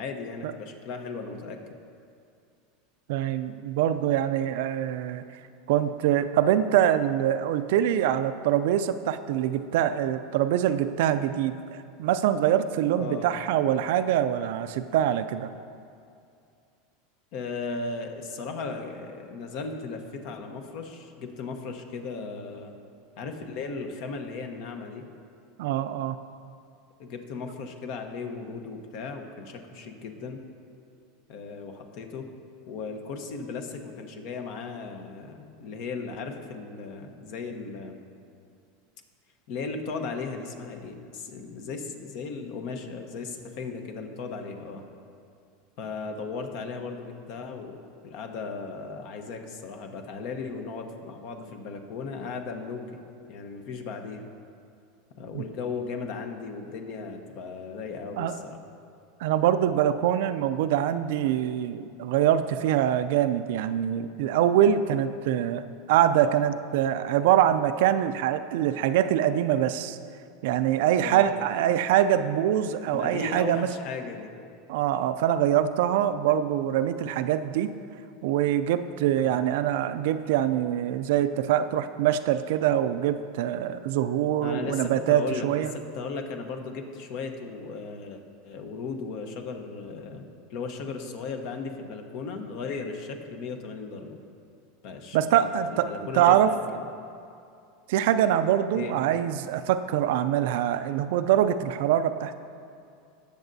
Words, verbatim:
عادي يعني هتبقى شكلها حلو انا متاكد. فاهم برضه يعني آه كنت. طب انت ال- قلت لي على الترابيزه بتاعت اللي جبتها، الترابيزه اللي جبتها جديد، مثلا غيرت في اللون اه بتاعها ولا حاجه ولا سبتها على كده؟ آه، الصراحه آه، نزلت لفيت على مفرش، جبت مفرش كده، عارف اللي هي الخامه اللي هي الناعمه دي. اه اه. جبت مفرش كده عليه ورود وبتاع، وكان شكله شيك جدا. آه، وحطيته. والكرسي البلاستيك ما كانش جايه معاه، آه، اللي هي اللي عارف ال- زي ال- اللي هي اللي بتقعد عليها دي اسمها ايه، س- زي زي القماش، زي السفنجة كده اللي بتقعد عليها اه. فدورت عليها برضو جبتها، والقعدة عايزاك الصراحة بقى، تعالى لي ونقعد مع بعض في البلكونة قعدة ملوكي يعني مفيش بعديها. آه، والجو جامد عندي والدنيا تبقى رايقة أوي آه، الصراحة. انا برضو البلكونه الموجوده عندي غيرت فيها جامد. يعني الاول كانت آه، قاعده، كانت آه، عباره عن مكان للح- للحاجات القديمه بس. يعني اي حاجه، اه اي حاجه تبوظ او ما اي دي حاجه أوحش مثلا. حاجة دي. اه اه. فانا غيرتها برضو، رميت الحاجات دي وجبت. يعني انا جبت يعني زي اتفقت، رحت مشتل كده وجبت آه، زهور أنا لسه كنت ونباتات هقول لك لسه شويه. كنت هقول لك أنا برضو جبت شوية و- آه، ورود وشجر، آه، اللي هو الشجر الصغير ده عندي في البلكونة، غير الشكل مية وتمانين درجة. بقى بس الشكل تع- تع- البلكونة تعرف، تفرح كده. في حاجة أنا برضو ايه؟ عايز أفكر أعملها، اللي هو درجة الحرارة بتاعت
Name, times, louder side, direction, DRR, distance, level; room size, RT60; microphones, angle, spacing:
voice 1, 0.0-1.6 13.0-13.3 17.3-22.7 23.2-25.1 27.0-30.4 31.3-32.3 32.7-38.0 39.5-44.8 45.8-47.8 48.0-52.9 53.3-54.3 55.2-58.6 71.0-71.3 72.9-74.3 79.2-79.4 84.4-94.2 94.8-96.6 98.7-98.9, left 4 dB, 60° left, 5 dB, 1.0 m, -36 dB
voice 2, 3.1-5.2 5.7-15.5 25.6-26.2 55.3-55.4 58.2-58.4 59.2-70.0 70.4-73.7 74.7-77.7 78.2-85.7 95.1-95.9 96.1-96.5 97.9-102.4, right 11 dB, 70° right, 11 dB, 0.4 m, -24 dB
17.5 x 6.6 x 2.7 m, 2.4 s
supercardioid pair, 115°, 0 cm